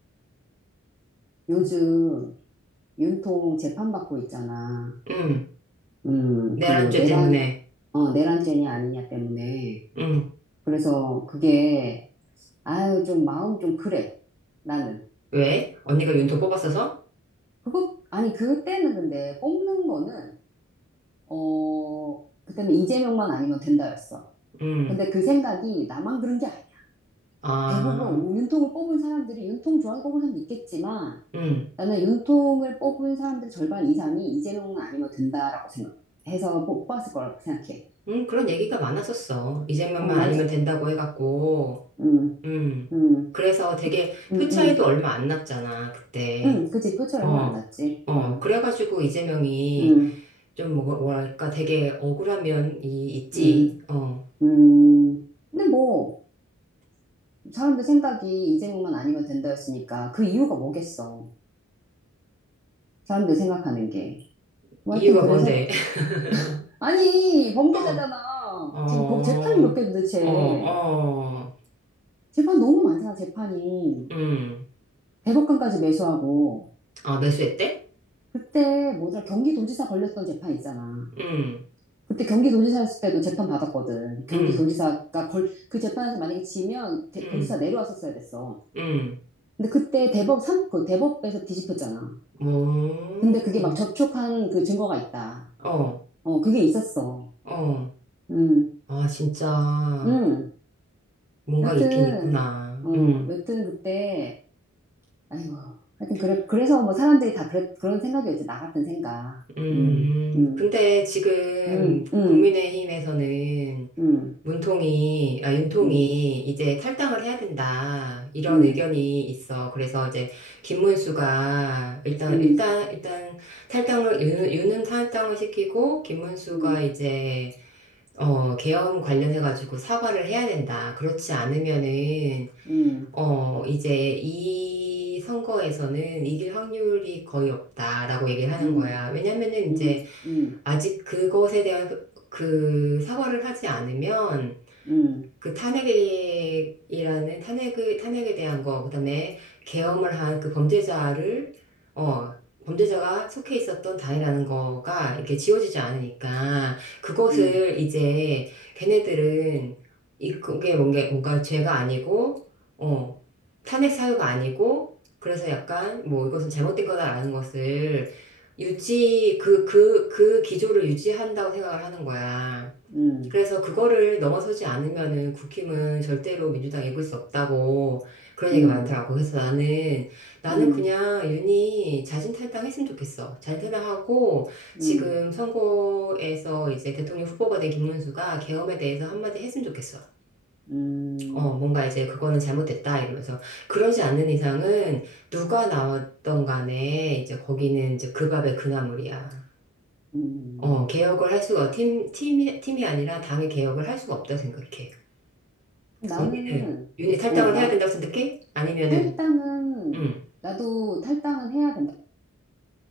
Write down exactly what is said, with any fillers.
요즘 윤통 재판받고 있잖아. 응. 음, 그 내란죄 내란, 때문에. 어, 내란죄냐 아니냐 때문에. 응. 그래서 그게, 아유, 좀 마음 좀 그래. 나는. 왜? 언니가 윤통 뽑았어서? 그거, 아니, 그때는 근데 뽑는 거는, 어, 그때는 이재명만 아니면 된다였어. 응. 근데 그 생각이 나만 그런 게 아니야. 아. 대부분 윤통을 뽑은 사람들이 윤통 좋아서 뽑은 사람도 있겠지만 음. 나는 윤통을 뽑은 사람들 절반 이상이 이재명은 아니면 된다라고 생각해서 뽑았을 거라고 생각해. 음 그런 얘기가 많았었어. 이재명만 어, 아니면 된다고 해갖고. 음. 음. 음. 그래서 되게 표 차이도 음. 얼마 안 났잖아 그때. 응, 그치 표 차이 얼마 어. 안 났지. 어 그래가지고 이재명이 음. 좀 뭐, 뭐랄까 되게 억울한 면이 있지. 음. 어. 음. 근데 뭐. 사람들 생각이 이재명만 아니면 된다였으니까 그 이유가 뭐겠어. 사람들 생각하는 게. 뭐 이유가 그래서... 뭔데? 아니 범죄자잖아. 어. 지금 재판이 몇 개 도대체. 어. 어. 재판 너무 많잖아 재판이. 음. 대법관까지 매수하고. 아 매수했대? 그때 뭐더라 경기도지사 걸렸던 재판 있잖아. 음. 그때 경기도지사였을 때도 재판 받았거든. 경기도지사가 걸, 그 재판에서 만약에 지면 대, 음. 도지사 내려왔었어야 됐어. 음. 근데 그때 대법 삼, 그 대법에서 뒤집혔잖아. 음. 근데 그게 막 접촉한 그 증거가 있다. 어. 어, 그게 있었어. 어. 음. 아, 진짜. 음. 뭔가 하여튼, 있긴 있구나. 어, 음. 여튼 그때, 아이고. 하여튼 그래, 그래서 뭐 사람들이 다 그래, 그런 생각이었지. 나 같은 생각. 음, 음. 근데 지금 음, 음. 국민의힘에서는 음. 문통이, 아, 윤통이 음. 이제 탈당을 해야 된다. 이런 음. 의견이 있어. 그래서 이제 김문수가 일단, 음. 일단, 일단 탈당을, 윤, 윤은 탈당을 시키고 김문수가 음. 이제 어, 계엄 관련해가지고 사과를 해야 된다. 그렇지 않으면은, 음. 어, 이제 이 선거에서는 이길 확률이 거의 없다라고 얘기를 하는 음. 거야. 왜냐면은 이제 음. 아직 그것에 대한 그 사과를 하지 않으면 음. 그 탄핵이라는 탄핵을, 탄핵에 대한 거, 그 다음에 계엄을 한 그 범죄자를, 어, 범죄자가 속해 있었던 단이라는 거가 이렇게 지워지지 않으니까 그것을 음. 이제 걔네들은 이 그게 뭔가 뭔가 죄가 아니고 어 탄핵 사유가 아니고 그래서 약간 뭐 이것은 잘못된 거다라는 것을 유지 그 그 그 기조를 유지한다고 생각을 하는 거야. 음. 그래서 그거를 넘어서지 않으면은 국힘은 절대로 민주당 이길 수 없다고 그런 얘기가 음. 많더라고. 그래서 나는 나는 음. 그냥 윤이 자진 탈당했으면 좋겠어. 자진 탈당하고 음. 지금 선거에서 이제 대통령 후보가 된 김문수가 계엄에 대해서 한마디 했으면 좋겠어. 음. 어 뭔가 이제 그거는 잘못됐다 이러면서 그러지 않는 이상은 누가 나왔던 간에 이제 거기는 이제 그 밥의 그 나물이야. 음. 어 개혁을 할 수가 팀 팀이 팀이 아니라 당의 개혁을 할 수가 없다고 생각해. 나는 윤이 탈당을 어, 해야 된다고 생각해? 아니면은 탈당은 음. 나도 탈당은 해야 된다.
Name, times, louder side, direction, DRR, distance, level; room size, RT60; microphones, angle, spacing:
voice 1, 1.5-2.3 3.0-5.0 6.0-7.3 7.9-9.8 10.7-12.0 12.7-14.1 14.6-15.0 17.7-17.8 18.1-20.3 21.3-22.2 22.5-24.2 24.9-26.6 27.7-31.2 31.8-35.9 36.3-37.8 40.0-40.3 42.0-42.3 42.9-43.2 44.3-44.7 46.4-48.4 49.8-50.1 53.3-53.7 54.4-55.2 55.5-56.1 57.4-61.3 63.1-64.2 64.9-65.5 66.3-66.5 66.8-70.7 72.3-74.1 75.2-76.6 78.5-81.1 82.1-88.5 89.6-92.1 93.2-95.4 96.3-97.3 98.3-98.7 100.0-100.5 101.6-102.3 102.8-104.3 105.3-105.7 106.0-109.4 109.7-110.1 110.3-110.6 111.7-112.4 114.0-114.3 115.8-116.0 118.5-118.8 122.3-122.6 126.5-126.8 132.7-133.1 138.6-138.9 139.7-140.5 144.9-145.2 157.3-157.5 172.9-173.3 178.5-178.9 180.5-180.8 184.8-185.1 190.7-191.5 200.1-200.9 206.0-206.8 207.3-207.7 208.9-210.0 210.4-211.9, right 1 dB, 15° right, -3 dB, 2.8 m, -23 dB
voice 2, 5.1-5.5 6.6-7.5 9.9-10.3 15.3-16.9 24.6-25.0 27.4-28.2 31.3-31.7 38.1-41.8 42.4-42.9 43.3-46.5 47.2-47.6 48.1-49.9 50.6-54.2 64.9-66.6 67.7-68.0 68.7-69.7 70.2-71.5 74.1-74.6 77.0-77.8 81.2-81.6 84.3-84.6 87.2-87.5 88.7-89.2 92.4-93.8 95.6-96.0 97.5-97.9 98.9-100.1 101.5-103.3 109.5-112.0 112.3-113.9 114.4-127.5 128.1-132.5 133.2-140.0 140.7-142.0 142.3-144.5 145.4-151.5 152.0-152.3 152.7-159.7 160.2-162.4 162.8-163.1 163.6-164.9 165.2-168.3 168.6-172.7 173.3-190.0 191.3-199.4 200.6-204.9 206.2-206.7 207.0-209.1 209.9-210.2, right 2 dB, 35° right, -1 dB, 5.4 m, -24 dB
11.0 x 10.0 x 5.0 m, 0.37 s
head